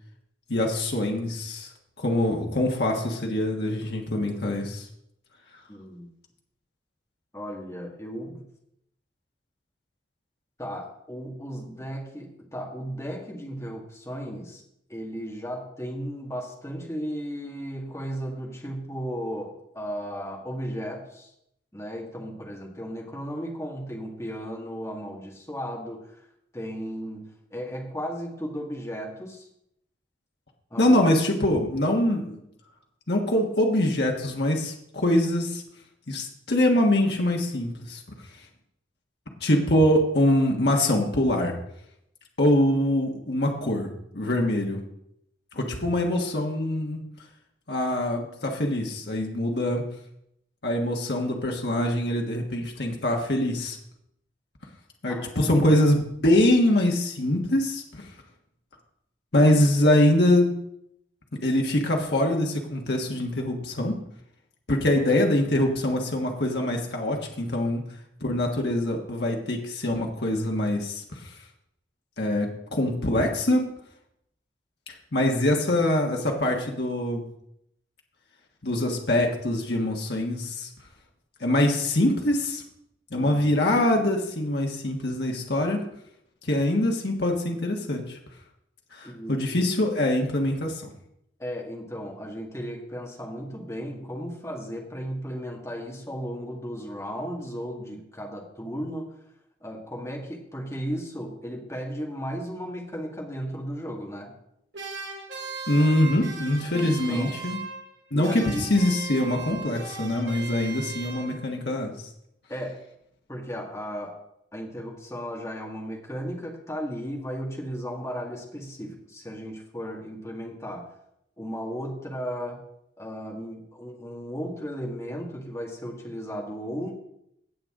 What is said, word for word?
e ações, como quão fácil seria da gente implementar isso? Hum, olha, eu. Tá, o, os deck, tá, o deck de interrupções, ele já tem bastante coisa do tipo ah, objetos, né? Então, por exemplo, tem um Necronomicon, tem um piano amaldiçoado, tem... É, é quase tudo objetos. Não, não, mas ah, tipo, não, não com objetos, mas coisas extremamente mais simples. Tipo um- uma ação, pular. Ou uma cor, vermelho. Ou tipo uma emoção, ah, tá feliz. Aí muda a emoção do personagem, ele de repente tem que estar feliz. É, tipo, são coisas bem mais simples, mas ainda ele fica fora desse contexto de interrupção, porque a ideia da interrupção é ser uma coisa mais caótica, então, por natureza, vai ter que ser uma coisa mais complexa, mas essa, essa parte do, dos aspectos de emoções é mais simples, é uma virada assim mais simples na história, que ainda assim pode ser interessante. O difícil é a implementação. É, então, a gente teria que pensar muito bem como fazer para implementar isso ao longo dos rounds ou de cada turno. Ah, como é que. Porque isso, ele pede mais uma mecânica dentro do jogo, né? Uhum, Então, infelizmente. e Não que aí. precise ser uma complexa, né? Mas ainda assim é uma mecânica. É, porque a, a, a interrupção ela já é uma mecânica que está ali e vai utilizar um baralho específico. Se a gente for implementar uma outra. ah, um, um outro elemento que vai ser utilizado ou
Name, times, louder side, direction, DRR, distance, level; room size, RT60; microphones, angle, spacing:
voice 1, 0.5-1.7 2.0-4.9 30.8-32.4 33.1-35.6 36.1-38.0 39.4-41.5 42.4-44.8 45.5-47.0 47.7-49.8 50.6-53.8 55.0-58.1 59.3-60.6 61.3-63.9 64.7-67.8 68.2-71.4 72.2-73.6 74.9-77.3 78.6-80.7 81.4-82.6 83.1-85.8 86.4-88.2 88.9-90.9 105.7-107.6 108.1-112.1, left 1 dB, 60° left, 1 dB, 1.5 m, -24 dB
voice 2, 5.7-6.1 7.3-8.5 10.6-14.6 14.9-21.3 21.7-26.2 26.5-29.5 30.7-31.0 55.1-55.9 83.2-83.6 89.0-89.4 91.4-99.1 99.6-104.3 106.7-107.4 108.1-108.7 112.5-112.8 113.3-114.2 114.5-120.9 121.4-122.6 123.0-126.9, equal, 15° left, -1 dB, 1.9 m, -35 dB
sound 1, 104.7-108.0 108.2-111.6, right 4 dB, 75° right, 2.0 m, -38 dB
17.5 x 6.9 x 3.8 m, 0.76 s
head